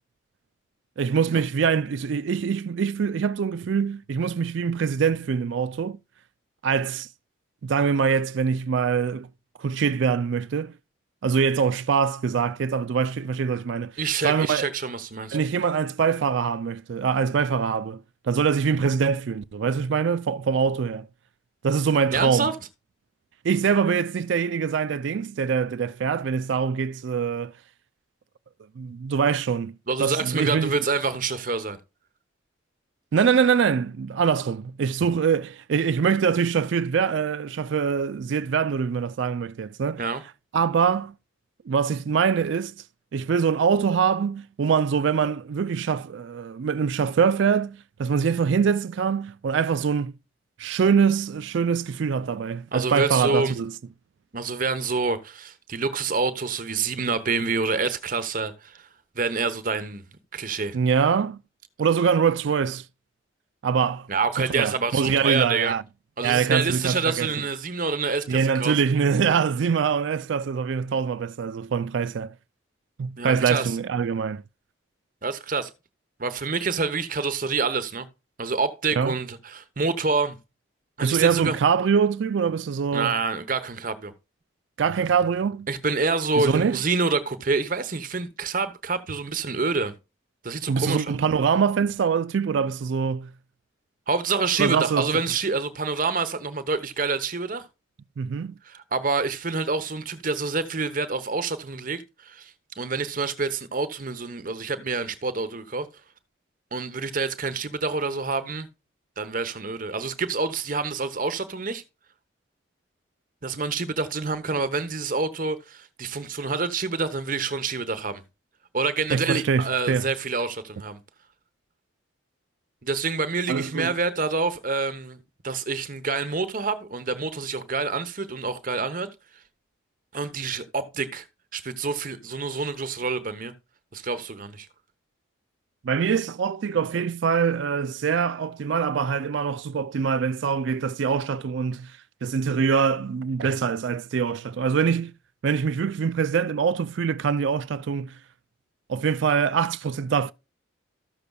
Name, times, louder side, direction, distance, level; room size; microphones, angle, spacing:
voice 1, 1.0-6.0 6.6-7.1 7.6-9.3 9.6-10.7 11.2-13.9 14.2-14.7 15.3-21.1 21.6-22.5 23.4-27.5 28.8-29.7 30.0-30.8 33.1-40.0 40.5-41.1 41.7-42.7 43.1-50.1 50.6-53.7 60.7-61.4 61.8-62.8 63.6-64.1 64.4-65.8 66.2-67.4 68.3-72.3 73.0-74.4 78.9-79.2 81.0-83.2 84.8-85.7 86.4-86.8 90.7-93.3 94.6-95.1 98.2-98.5 119.1-120.1 123.5-123.9 135.8-141.9 142.2-145.1 145.4-148.2 148.9-150.3, right 6 dB, 65° right, 0.4 m, -24 dB
voice 2, 14.0-15.4 22.1-22.5 29.9-31.8 40.0-40.2 52.7-53.6 54.3-58.7 59.2-60.0 60.3-60.8 64.1-65.8 66.2-68.7 73.2-73.7 75.2-75.7 76.2-78.1 78.4-80.4 81.0-81.6 82.9-84.1 85.7-89.9 90.4-91.1 94.1-97.6 98.7-102.5 102.8-105.9 106.7-108.7 109.2-111.8 113.4-118.2 118.7-121.0 122.8-125.2 125.4-129.1 130.1-131.2 131.5-133.5 133.9-134.7, right 4 dB, 45° right, 0.9 m, -27 dB
14.0 x 6.8 x 2.3 m
head